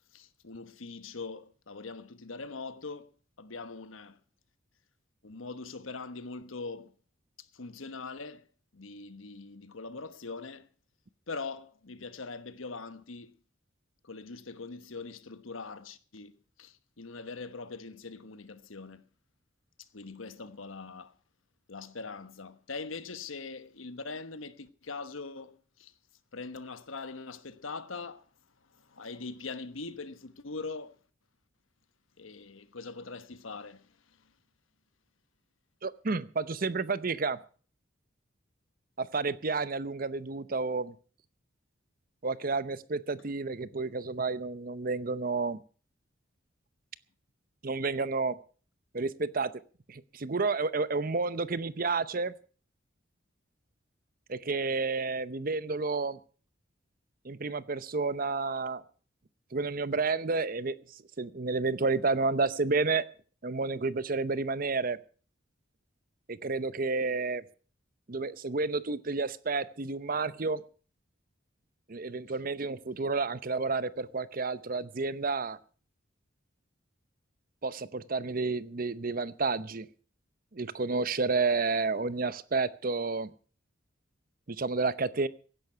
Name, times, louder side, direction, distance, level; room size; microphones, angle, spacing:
voice 1, 0.1-3.1 3.4-4.2 5.2-6.9 7.4-8.5 8.7-10.7 11.3-13.4 14.0-19.0 19.8-21.2 21.7-25.9 26.3-28.3 28.6-30.9 32.2-34.3 43.2-43.3, left 4 dB, 85° left, 1.2 m, -42 dB
voice 2, 35.8-37.4 39.0-40.9 42.2-45.6 47.6-48.4 48.9-49.5 49.9-52.3 54.3-56.2 57.2-58.8 59.5-63.1 63.4-65.0 66.3-67.4 68.1-70.6 71.9-75.6 77.6-79.9 80.5-83.3 84.5-85.3, right 4 dB, 45° right, 0.7 m, -30 dB
16.0 x 11.0 x 5.7 m
head